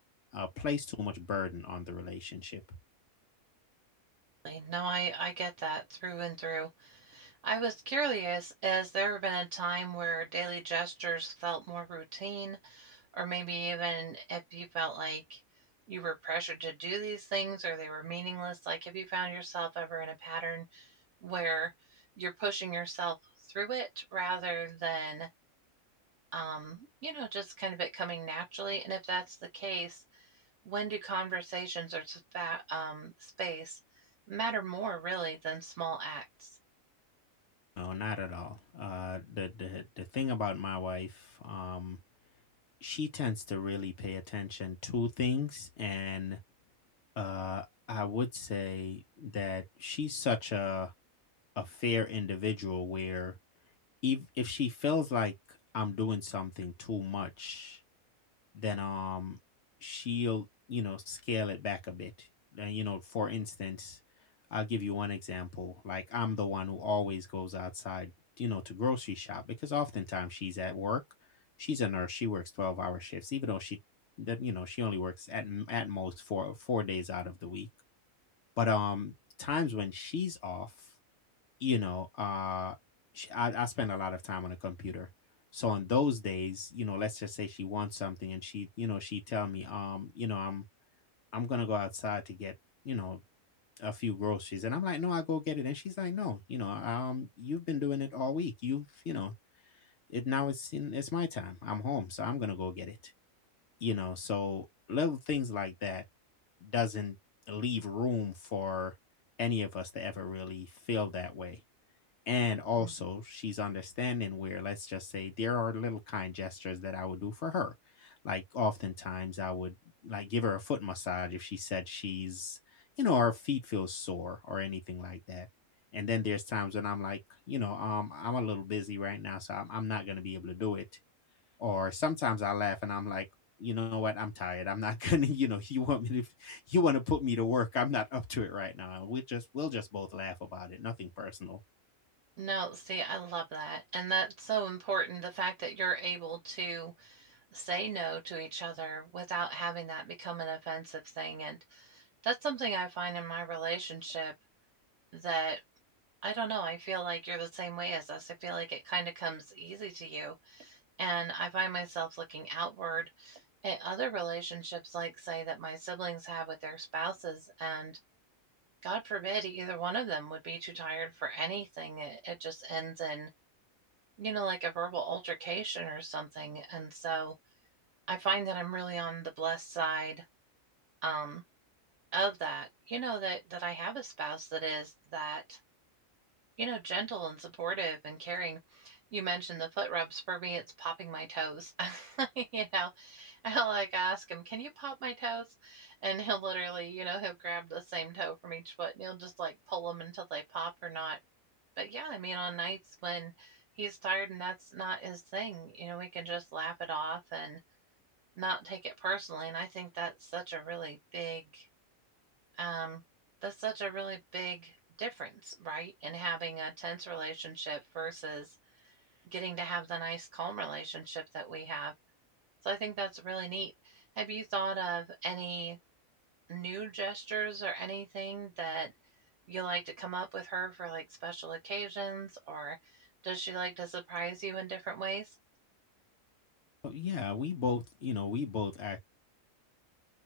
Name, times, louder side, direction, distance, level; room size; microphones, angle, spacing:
voice 1, 0.3-2.8 37.8-42.0 42.8-46.4 47.2-50.9 51.6-53.3 54.0-57.8 58.5-59.4 59.8-62.3 62.5-64.0 64.5-68.1 68.4-71.0 71.6-73.8 74.2-77.7 78.6-79.1 79.4-80.9 81.6-82.8 83.1-85.1 85.5-90.6 91.3-92.5 92.8-93.2 93.8-99.3 100.1-103.1 103.8-106.0 106.6-107.2 107.5-108.9 109.4-111.6 112.3-119.7 120.0-122.6 123.0-125.5 125.9-127.2 127.5-130.8 131.6-133.3 133.6-141.6 236.8-239.0, left 5 dB, 60° left, 0.9 m, -34 dB
voice 2, 4.4-15.4 15.9-20.9 21.2-25.3 26.3-30.3 30.7-33.8 34.3-36.6 112.8-112.9 142.4-154.3 155.1-155.6 156.2-168.0 168.8-173.3 174.2-177.3 178.1-180.2 181.0-181.4 182.1-185.6 186.6-201.2 201.8-207.6 208.4-211.7 212.6-213.0 213.4-218.5 219.3-221.9 222.6-225.8 226.5-228.9 229.5-235.4, right 5 dB, 65° right, 0.9 m, -36 dB
2.7 x 2.4 x 2.8 m
omnidirectional pair, 1.5 m